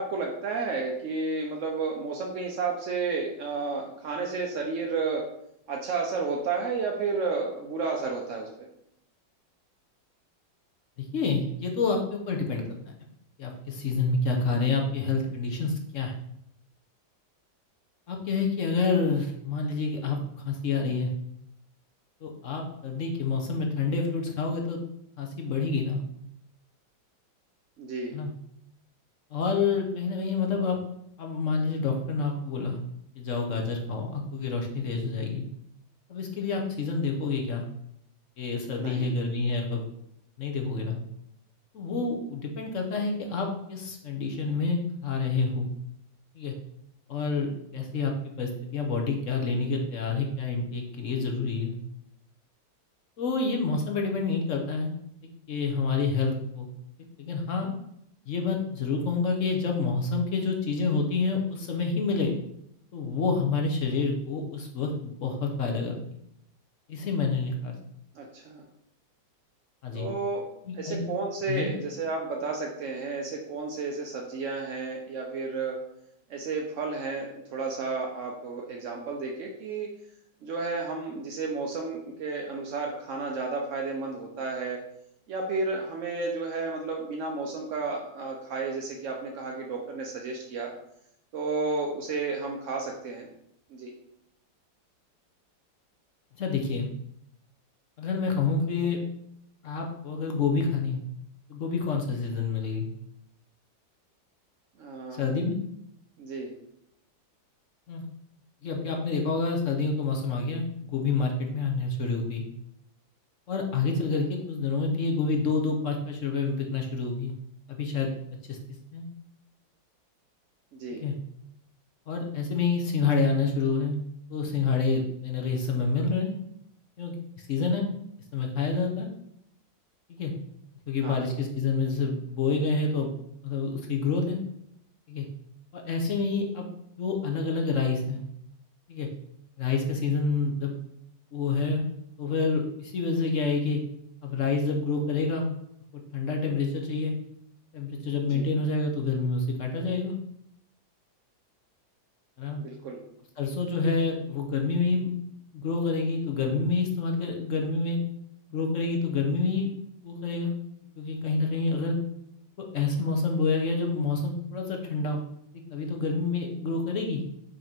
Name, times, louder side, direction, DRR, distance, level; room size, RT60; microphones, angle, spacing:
voice 1, 0.0-5.2 5.7-8.7 27.8-28.2 38.7-39.2 68.2-68.6 69.9-70.4 70.7-75.8 76.3-79.9 80.4-84.8 85.3-90.7 91.3-93.3 93.7-93.9 104.8-105.2 106.2-106.5 120.7-121.0 131.0-131.2 148.3-148.5 152.6-153.0, right 4 dB, 65° right, 0 dB, 0.7 m, -32 dB
voice 2, 11.1-12.6 13.4-16.1 18.1-20.2 20.4-21.1 22.2-24.8 25.2-26.0 28.1-28.3 29.3-30.8 31.2-32.8 33.2-35.4 36.1-37.6 38.4-39.8 40.4-41.0 41.7-45.7 46.4-46.5 47.1-48.1 48.4-51.7 53.2-54.9 55.5-56.7 57.2-57.7 58.3-62.3 62.9-66.0 66.9-67.7 69.8-70.1 70.7-71.0 71.5-71.7 96.4-96.9 98.0-99.0 99.6-101.0 101.5-102.9 105.1-105.6 107.9-108.0 108.6-112.4 113.5-117.3 117.7-118.1 118.5-118.6 118.9-119.0 121.0-121.1 122.1-124.0 124.3-126.3 127.0-127.9 128.3-129.1 130.1-130.3 130.9-133.1 133.4-134.4 135.1-135.2 135.7-136.7 137.0-138.2 138.9-139.1 139.6-140.7 141.3-141.8 142.2-143.8 144.2-145.4 145.9-147.1 147.7-150.1 152.4-152.6 153.4-155.1 155.5-158.0 158.5-159.7 160.0-160.5 161.0-162.0 162.6-165.2 165.7-167.2, left 4 dB, 60° left, 2 dB, 0.8 m, -28 dB
6.2 x 2.9 x 5.1 m, 0.76 s
omnidirectional pair, 2.1 m